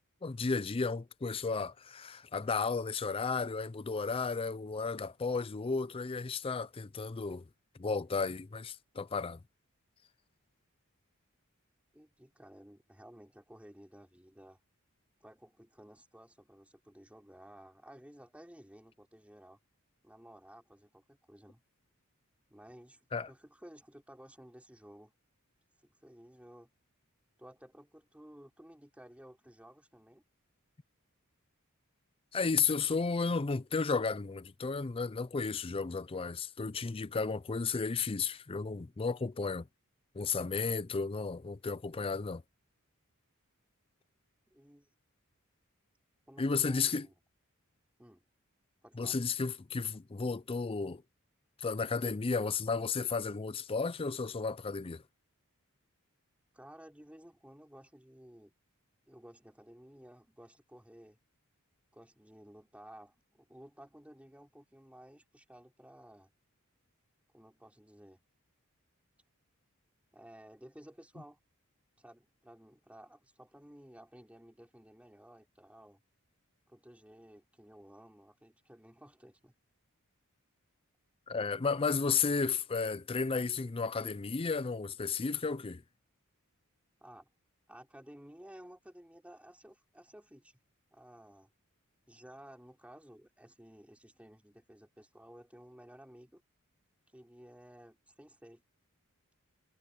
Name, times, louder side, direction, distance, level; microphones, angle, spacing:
voice 1, 0.2-7.4 7.8-9.4 23.1-23.3 32.3-39.7 40.1-42.4 46.4-47.1 49.0-51.0 51.6-55.0 81.3-85.8, left 4 dB, 25° left, 0.5 m, -33 dB
voice 2, 11.9-14.6 15.2-19.6 20.0-21.6 22.5-25.1 25.8-26.7 27.4-30.2 44.5-44.9 46.3-47.2 48.0-48.2 48.8-49.2 56.5-58.5 59.1-61.2 61.9-66.3 67.3-68.2 70.1-71.4 72.0-76.0 76.7-79.5 87.0-87.3 87.7-90.6 90.9-91.5 92.1-96.4 97.1-98.6, right 1 dB, 5° right, 3.9 m, -55 dB
head